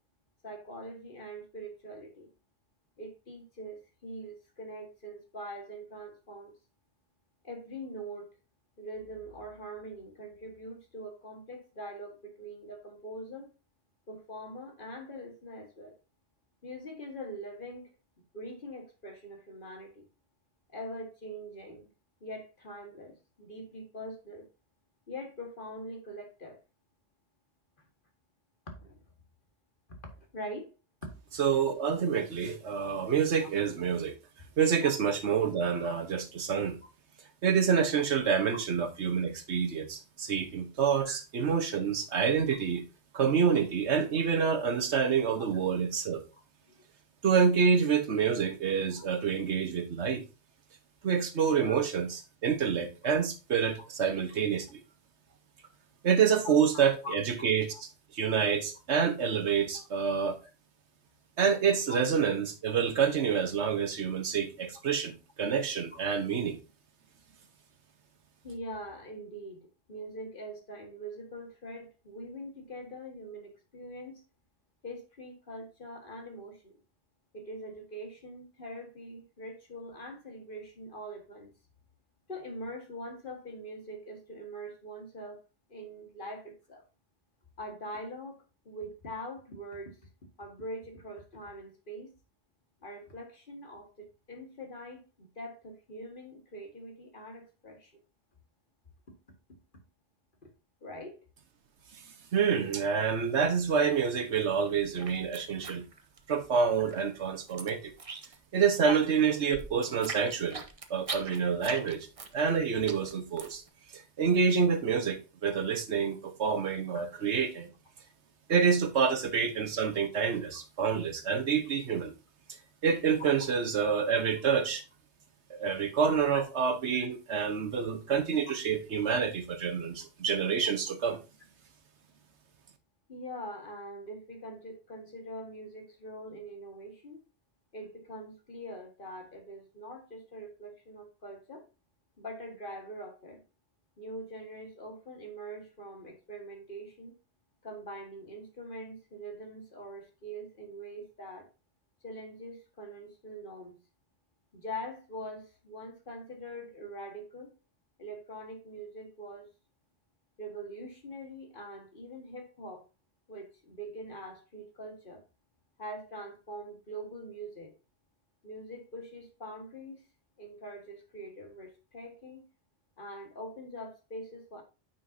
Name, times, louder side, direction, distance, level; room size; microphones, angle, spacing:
voice 1, 0.4-2.3 3.0-6.5 7.4-8.3 8.8-13.5 14.1-15.9 16.6-17.9 18.3-20.1 20.7-21.9 22.2-24.5 25.1-26.6 28.7-29.0 30.1-30.7 31.0-31.2 33.4-33.5 34.8-34.9 41.0-41.2 45.4-45.5 49.0-49.1 51.6-51.8 56.4-57.1 57.7-57.8 59.7-59.8 61.9-62.0 68.4-74.2 74.8-76.8 77.3-81.5 82.3-85.4 85.7-86.8 87.6-90.0 90.4-92.1 92.8-98.0 100.4-100.5 100.8-101.2 108.9-109.0 116.9-117.1 126.9-127.1 133.1-137.2 137.7-141.6 142.2-143.4 144.0-147.1 147.6-151.5 152.0-153.8 154.5-157.5 158.0-159.5 160.4-162.9 163.3-165.2 165.8-167.7 168.4-170.0 170.4-172.4 173.0-174.6, equal, 50° left, 1.8 m, -43 dB
voice 2, 31.4-34.1 34.6-36.8 37.4-42.9 43.1-46.2 47.2-50.2 51.0-54.8 56.0-57.7 58.1-60.4 61.4-66.6 102.3-105.8 106.3-107.9 108.5-110.6 110.9-112.1 112.3-113.6 113.9-117.7 118.5-122.1 122.8-124.8 125.5-131.2, right 6 dB, 85° right, 1.4 m, -27 dB
sound 1, 103.4-104.4 104.7-106.5 106.7-108.6 108.9-113.7, right 4 dB, 35° right, 0.9 m, -41 dB
9.4 x 5.6 x 2.7 m
omnidirectional pair, 1.1 m